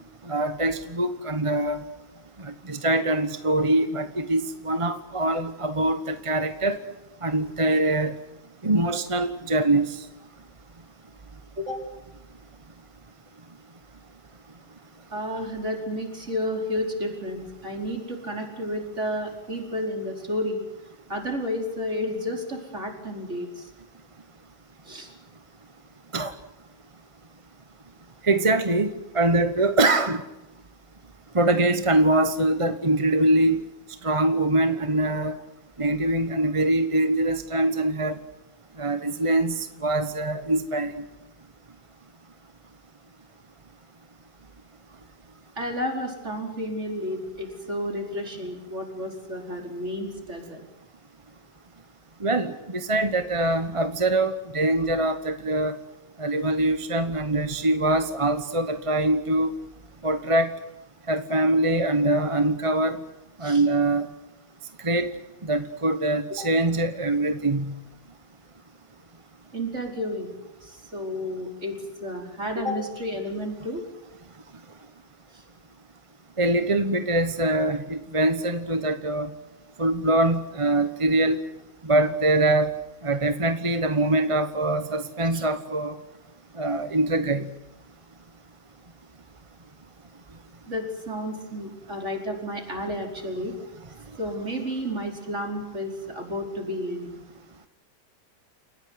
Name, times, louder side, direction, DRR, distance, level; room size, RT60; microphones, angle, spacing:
voice 1, 0.2-1.8 2.4-6.8 7.2-8.2 8.6-10.0 26.1-26.3 28.2-30.2 31.3-33.6 34.0-35.4 35.8-38.2 38.8-41.0 52.2-55.8 56.2-59.5 60.0-60.5 61.1-63.0 63.4-64.1 64.8-65.1 65.4-67.7 76.4-79.3 79.8-81.4 81.8-82.7 83.0-86.0 86.6-87.5, right 2 dB, 20° right, 9 dB, 0.9 m, -23 dB
voice 2, 15.1-20.6 21.1-23.7 24.9-25.1 45.6-50.6 63.4-63.6 66.4-66.5 69.5-70.3 70.6-73.8 85.3-85.4 90.7-93.5 94.2-97.1, left 1 dB, 40° right, 2 dB, 5.2 m, -31 dB
29.5 x 16.5 x 9.6 m, 0.99 s
omnidirectional pair, 1.9 m